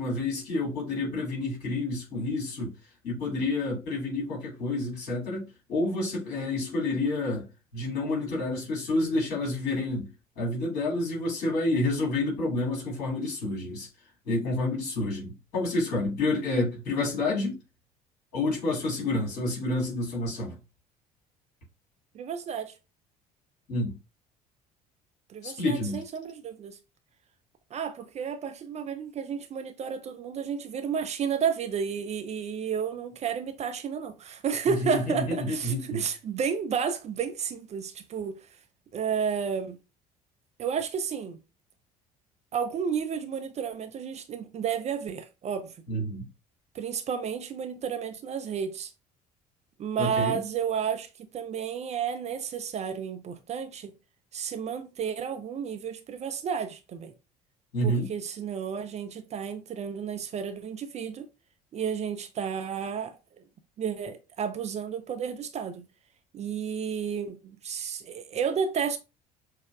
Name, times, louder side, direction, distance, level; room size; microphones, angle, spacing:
voice 1, 0.0-2.7 3.0-5.4 5.7-7.5 7.7-10.1 10.4-13.9 14.3-17.6 18.3-20.5 23.7-23.9 25.4-26.0 34.7-36.0 45.9-46.3 50.0-50.4 57.7-58.1, left 2 dB, 55° left, 2.3 m, -29 dB
voice 2, 22.1-22.7 25.3-26.8 27.7-38.4 38.9-39.8 40.6-41.4 42.5-45.7 46.7-48.9 49.8-53.9 54.3-57.1 57.8-61.3 61.7-63.4 63.8-65.9 66.3-69.0, right 7 dB, 35° right, 0.5 m, -32 dB
6.2 x 2.1 x 2.3 m
figure-of-eight pair, 55°, 20 cm